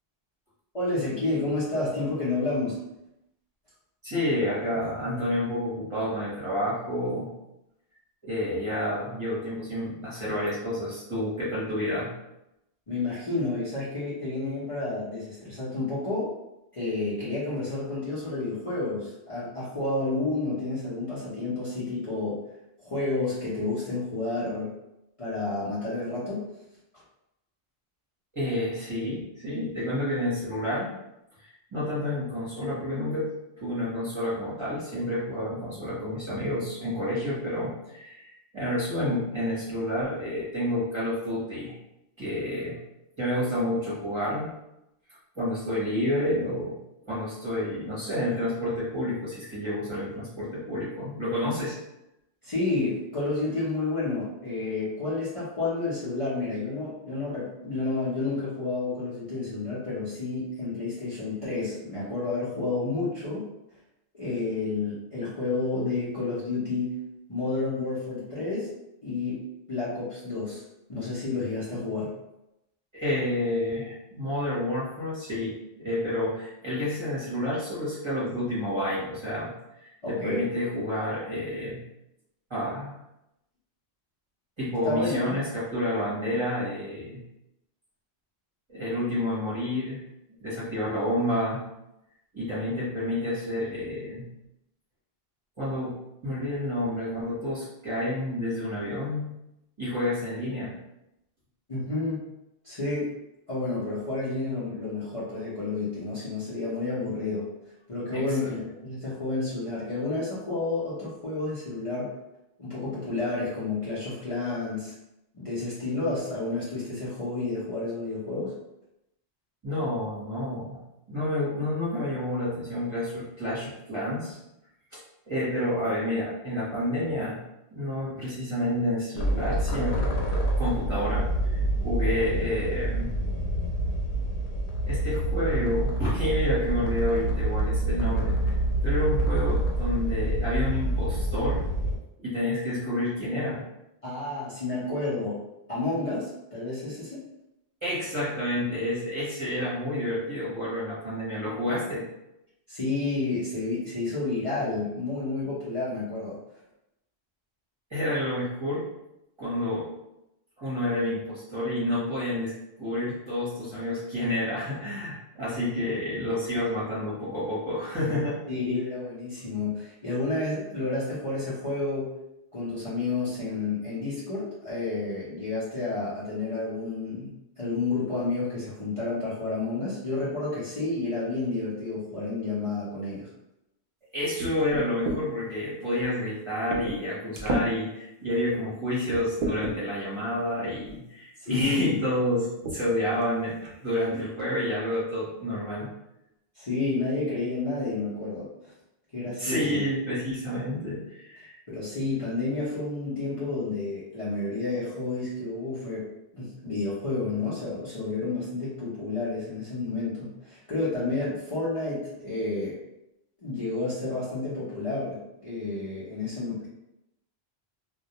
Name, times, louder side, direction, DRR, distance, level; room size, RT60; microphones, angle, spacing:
voice 1, 0.7-2.8 12.9-16.3 16.7-22.4 22.8-24.7 25.2-26.4 52.4-63.4 64.1-66.9 67.3-68.7 69.0-69.4 69.7-70.6 70.9-72.1 80.0-80.4 84.8-85.4 101.7-102.2 102.6-103.1 103.5-107.5 107.9-112.1 112.6-114.9 115.3-118.5 144.0-145.4 145.7-147.2 152.7-156.4 168.5-172.1 172.5-183.3 191.4-192.0 196.6-198.5 199.1-199.8 201.7-206.1 206.3-212.7 213.4-216.7, left 3 dB, 40° left, -10 dB, 0.6 m, -30 dB
voice 2, 4.0-7.3 8.2-12.2 28.3-30.9 31.7-33.3 33.6-41.7 42.2-42.8 43.2-44.5 45.4-46.8 47.0-51.8 72.9-79.5 79.8-81.8 82.5-83.0 84.6-87.2 88.7-90.0 90.4-91.6 92.3-94.3 95.6-95.9 96.2-99.3 99.8-100.8 108.1-108.3 119.6-120.8 121.1-124.4 124.9-125.0 125.3-127.4 127.7-133.1 134.8-138.3 138.8-141.6 142.2-143.6 147.8-152.0 157.9-158.9 159.4-159.9 160.6-162.5 162.8-168.4 184.1-193.5 193.8-195.9 199.4-201.6, left 1 dB, 30° right, -9 dB, 0.8 m, -29 dB
sound 1, 129.2-142.0, right 1 dB, 85° left, 0.9 m, -27 dB
sound 2, 184.4-185.2 186.0-186.1 186.7-187.0 187.3-187.7 188.4-188.5 189.1-189.8 190.8-191.0 191.5-191.7 192.6-192.8 193.2-193.3 193.6-194.0, right 1 dB, 65° right, 0.7 m, -31 dB
2.2 x 2.1 x 2.7 m, 0.87 s
omnidirectional pair, 1.1 m